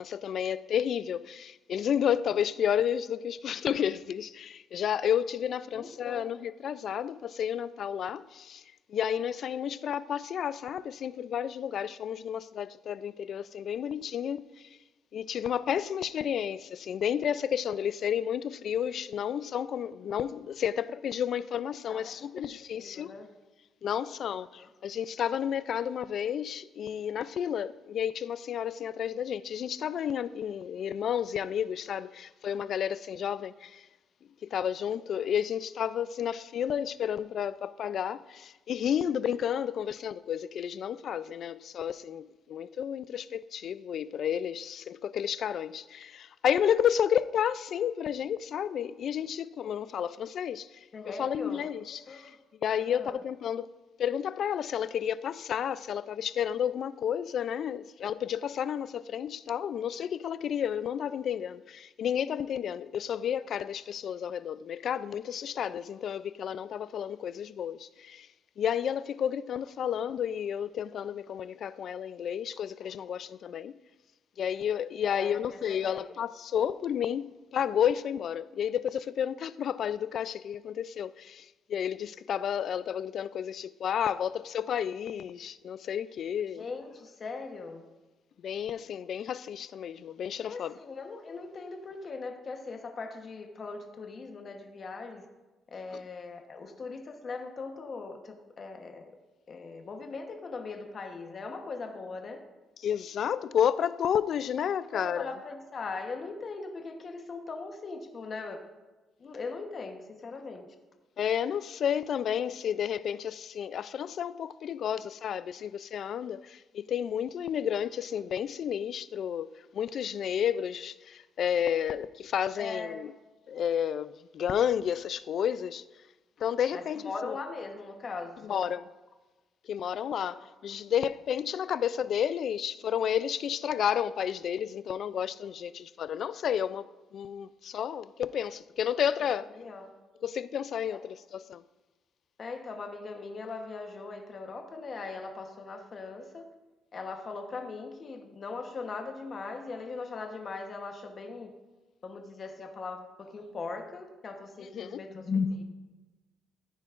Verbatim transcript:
Nossa, também é terrível. Eles ainda talvez piores do que os portugueses. Já eu tive na França ano retrasado, passei o Natal lá, e aí nós saímos para passear, sabe? Assim, por vários lugares. Fomos numa cidade até do interior, assim, bem bonitinha, e tive uma péssima experiência, assim. Dentre essa questão de eles serem muito frios, não são como, não, assim, até para pedir uma informação é super difícil. Não são. A gente estava no mercado uma vez e na fila, e aí tinha uma senhora assim atrás da gente. A gente estava em, em irmãos e amigos, sabe? Foi uma galera assim jovem que estava junto, e a gente estava assim na fila esperando para pagar e rindo, brincando, conversando, coisa que eles não fazem, né? O pessoal assim muito introspectivo e para eles sempre com aqueles carões. Aí a mulher começou a gritar assim pra gente, sabe? E a gente, como eu não falo francês, eu falo inglês. E aí eu tava tentando perguntar pra ela se ela queria passar, se ela tava esperando alguma coisa, né? Ela podia passar na nossa frente e tal. Não sei o que que ela queria, eu não tava entendendo. E ninguém tava entendendo. Eu só vi a cara das pessoas ao redor do mercado muito assustadas. Então eu vi que ela não tava falando coisas boas. E aí ela ficou gritando, falando, e eu tentando me comunicar com ela em inglês, coisa que eles não gostam também. E aí, eu- e aí eu não sei, ela passou por mim, pagou e foi embora. E aí depois eu fui perguntar pro rapaz do caixa o que que aconteceu. E aí ele disse que tava, ela tava gritando coisas tipo, ah, volta pro seu país, não sei o quê. Gente, sério? Bem assim, bem racista mesmo, bem E xenofóbico. assim, eu não, eu não entendo por quê, né? Porque assim, essa parte de, falando de turismo, né, de viagens, é, os turistas levam tanto tipo, é, é, movimento à economia do país, né? É uma coisa boa, né? Exato, boa pra todos, né, Se você parar cara? pra pensar, eu não entendo por que que eles são tão assim, tipo, né? Eu não entendo, sinceramente. É, não sei também se de repente assim, a França é um pouco perigosa, sabe? Assim, você anda e tem muito imigrante assim bem sinistro, muitos negros é, que fazem é, gangue, essas coisas. Então, de Mas que repente moram assim, lá mesmo, no caso. moram, que moram lá. Mas, de repente, na cabeça deles, foram eles que estragaram o país deles, então não gostam de gente de fora. Não sei, é uma, um- só o que eu penso, porque não tem outra, Real. não consigo pensar em outra situação. É, então, uma amiga minha, ela viajou aí pra Europa, né? Aí ela passou na França. Ela falou pra mim que não achou nada demais, e além de não achar nada demais, ela achou bem, vamos dizer assim, a palavra um pouquinho porca, que ela falou assim, que os Uhum. metrôs ficam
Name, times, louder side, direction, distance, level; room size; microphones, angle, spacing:
voice 1, 0.0-8.6 8.9-14.7 15.1-23.1 23.8-33.9 34.4-52.3 52.6-53.7 54.0-68.3 68.6-73.7 74.4-86.6 88.4-90.7 102.8-105.3 111.2-123.1 123.5-125.8 126.4-127.4 128.4-128.8 129.7-139.5 140.2-141.6 154.7-155.0, left 9 dB, 65° left, 0.3 m, -31 dB
voice 2, 5.7-6.3 21.9-22.1 22.7-23.3 24.6-24.7 33.2-33.3 50.9-51.6 51.9-52.4 52.8-53.2 75.0-76.1 76.6-76.7 86.5-87.8 90.4-95.3 95.7-99.1 99.5-102.4 104.9-108.6 109.2-110.7 122.5-123.1 126.7-128.7 130.3-130.5 139.6-139.9 140.9-141.0 142.4-146.4 146.9-151.5 152.0-155.6, left 4 dB, 45° left, 1.0 m, -39 dB
14.5 x 9.7 x 2.5 m
cardioid pair, 90°, 0 cm